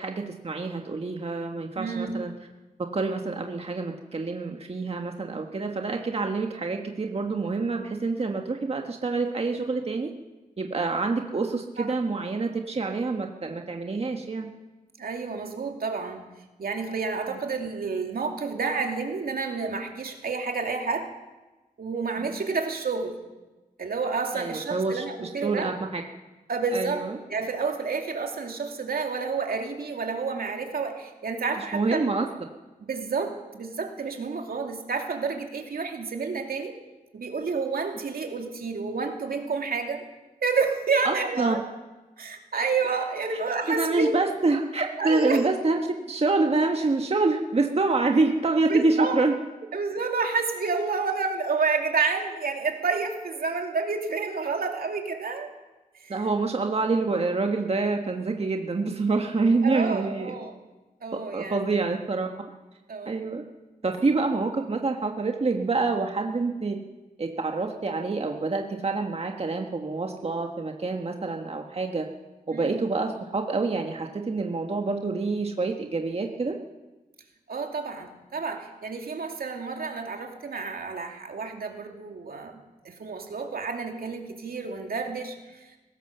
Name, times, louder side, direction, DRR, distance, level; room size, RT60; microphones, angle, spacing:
voice 1, 0.0-2.3 2.9-10.1 10.6-14.5 17.3-17.4 24.3-26.0 26.7-27.2 31.6-32.2 41.0-41.6 43.3-43.4 43.8-49.3 56.1-60.3 61.3-62.5 63.0-63.4 63.8-66.8 67.2-72.1 72.5-76.6, right 3 dB, 40° right, 3 dB, 1.5 m, -27 dB
voice 2, 1.7-2.2 11.8-11.9 15.0-16.2 16.6-21.1 21.8-23.2 23.8-25.8 26.5-32.0 32.8-36.7 37.1-40.0 40.4-41.6 42.2-44.1 45.0-45.4 48.7-49.2 49.7-55.5 56.0-56.2 59.6-60.5 61.0-61.6 62.9-63.2 72.5-72.8 77.5-82.6 82.8-85.8, right 4 dB, 80° right, 3 dB, 2.7 m, -29 dB
21.5 x 18.0 x 6.8 m, 1.1 s
wide cardioid pair, 100°, 15 cm